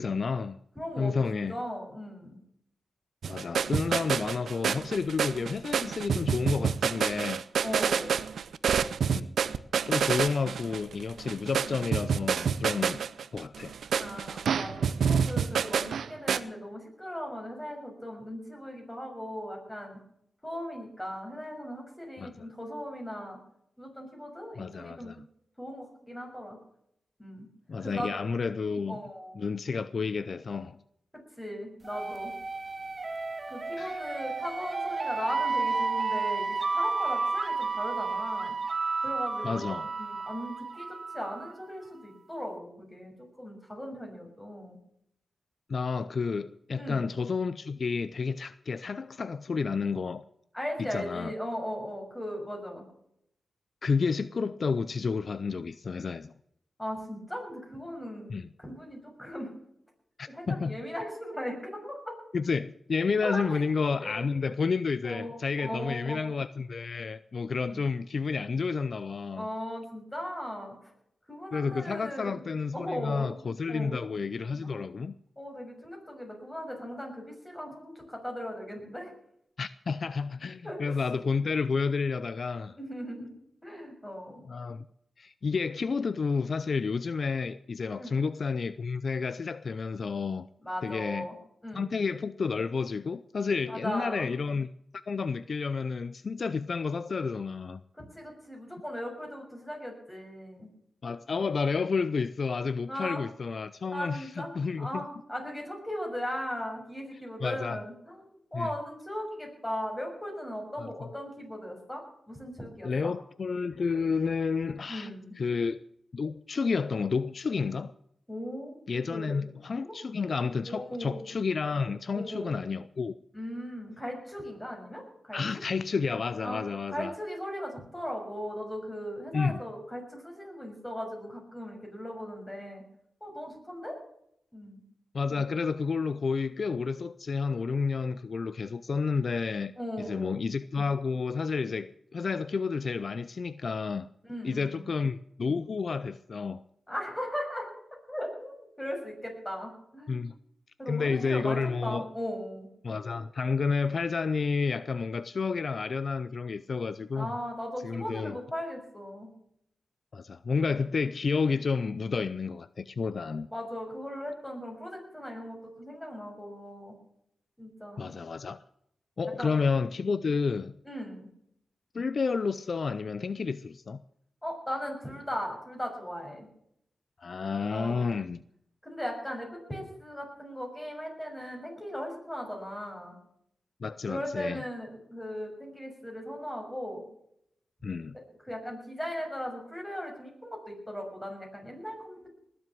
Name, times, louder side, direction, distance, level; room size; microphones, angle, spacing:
voice 1, 0.0-0.6 1.0-1.5 3.3-7.4 9.1-9.3 9.9-13.0 13.3-13.7 22.2-22.5 24.6-25.3 27.7-29.0 29.4-30.8 33.8-34.0 39.4-39.9 45.7-50.2 50.9-51.3 53.8-56.3 58.3-58.5 60.2-60.8 62.3-69.5 71.5-75.2 79.6-82.8 84.5-84.9 85.2-90.5 90.8-91.3 91.7-94.7 95.1-97.8 101.0-105.0 107.4-107.8 108.5-108.7 110.8-111.1 112.8-115.1 115.4-115.8 116.1-117.9 118.9-123.2 125.3-127.1 129.3-129.6 135.1-144.1 144.4-146.6 150.1-150.4 150.9-152.1 152.8-157.3 157.8-158.4 160.1-163.5 168.0-168.6 169.2-170.7 171.9-174.0 177.2-178.4 183.8-184.6 187.8-188.2, left 5 dB, 60° left, 0.5 m, -30 dB
voice 2, 0.7-2.4 7.6-8.2 14.0-20.0 20.4-23.4 23.8-25.1 25.6-26.6 27.2-27.5 27.8-28.1 28.9-29.4 31.4-32.3 33.5-38.5 39.0-40.9 41.1-44.8 46.8-47.1 50.5-52.8 56.8-58.3 58.6-59.5 60.3-62.1 63.2-63.7 64.0-64.2 65.0-66.2 67.7-67.9 69.4-70.9 71.3-72.4 72.7-73.3 73.7-73.9 74.6-74.8 75.4-79.1 80.6-81.2 82.7-83.3 83.6-84.4 88.0-88.2 90.6-91.3 91.6-91.8 93.7-94.3 98.0-100.7 102.9-103.2 103.9-108.2 108.5-113.1 114.9-115.3 118.3-118.8 119.1-119.5 119.8-120.0 120.6-121.3 122.1-122.6 123.3-125.4 126.4-126.6 126.9-132.8 133.2-134.0 134.5-134.8 139.8-140.4 144.2-144.9 146.9-147.7 148.1-150.2 150.8-152.7 157.1-159.3 163.5-166.9 167.6-168.1 169.4-169.5 170.9-171.3 174.4-176.5 177.7-178.3 178.8-183.2 184.1-187.0 188.1-192.3, equal, 10° left, 6.5 m, -38 dB
sound 1, 3.2-16.4, right 7 dB, 90° right, 0.6 m, -28 dB
sound 2, 31.8-41.5, right 4 dB, 40° right, 1.3 m, -32 dB
20.0 x 7.9 x 7.5 m
cardioid pair, 80°, 0 cm